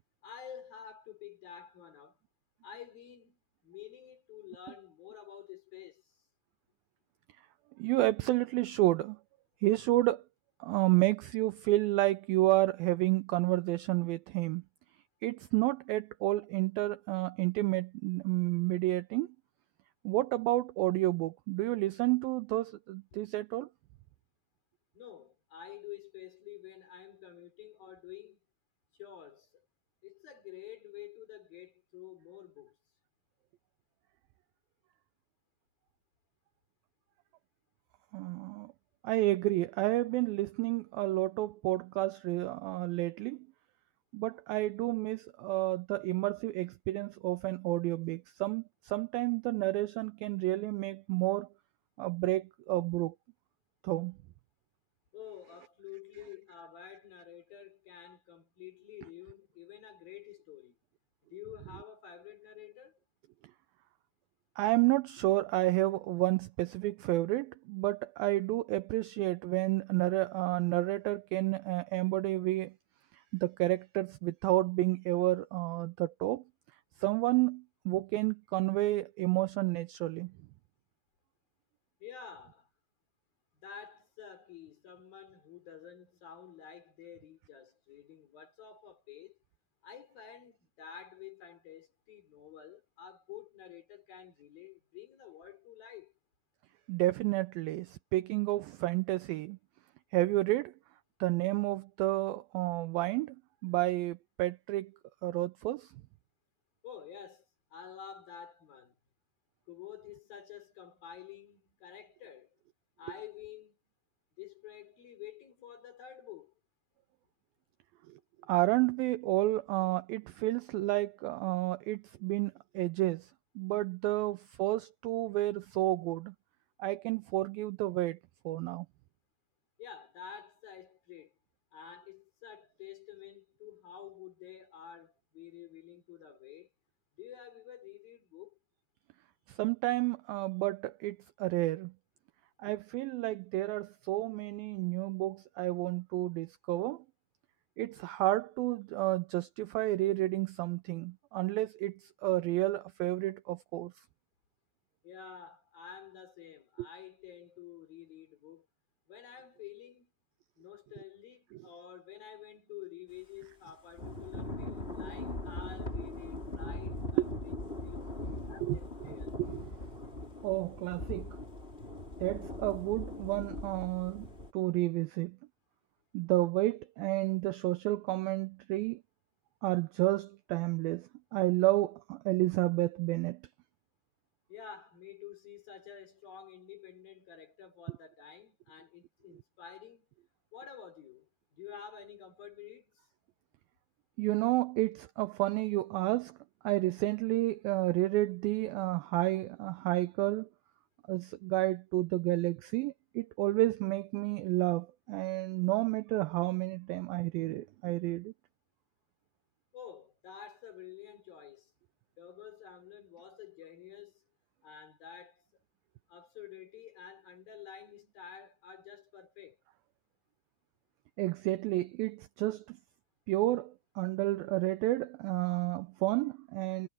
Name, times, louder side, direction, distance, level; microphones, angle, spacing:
voice 1, 0.2-2.2 2.6-6.2 24.9-28.4 28.9-29.7 30.0-32.8 55.1-60.8 61.3-63.0 82.0-82.7 83.5-89.4 89.8-96.1 106.8-109.0 109.7-112.6 113.0-113.8 114.4-116.5 129.8-131.4 131.7-136.7 137.2-138.6 155.0-158.7 159.1-160.1 160.6-168.0 168.5-169.4 184.5-190.1 190.5-193.1 209.7-211.7 212.2-214.2 214.6-215.5 216.1-219.6, left 9 dB, 60° left, 6.2 m, -49 dB
voice 2, 7.8-9.2 9.6-10.2 10.6-14.6 15.2-19.3 20.0-23.7 38.1-38.7 39.0-43.5 44.1-51.5 52.0-53.2 53.8-54.2 64.6-72.7 73.3-76.4 77.0-80.3 96.9-99.6 100.1-100.7 101.2-103.4 103.6-104.9 105.2-105.9 118.1-118.2 118.5-126.3 126.8-128.2 128.5-128.9 139.5-141.9 142.6-147.0 147.8-153.9 156.8-156.9 167.1-167.3 168.6-168.8 169.4-169.6 170.4-171.3 172.2-174.3 174.5-175.4 176.1-179.0 179.6-183.4 194.2-196.4 196.6-200.5 201.1-208.3 221.2-222.8 223.3-226.9, right 18 dB, 85° right, 2.0 m, -30 dB
Thunder / Rain, 164.0-174.5, left 2 dB, 15° left, 4.2 m, -40 dB
omnidirectional pair, 4.8 m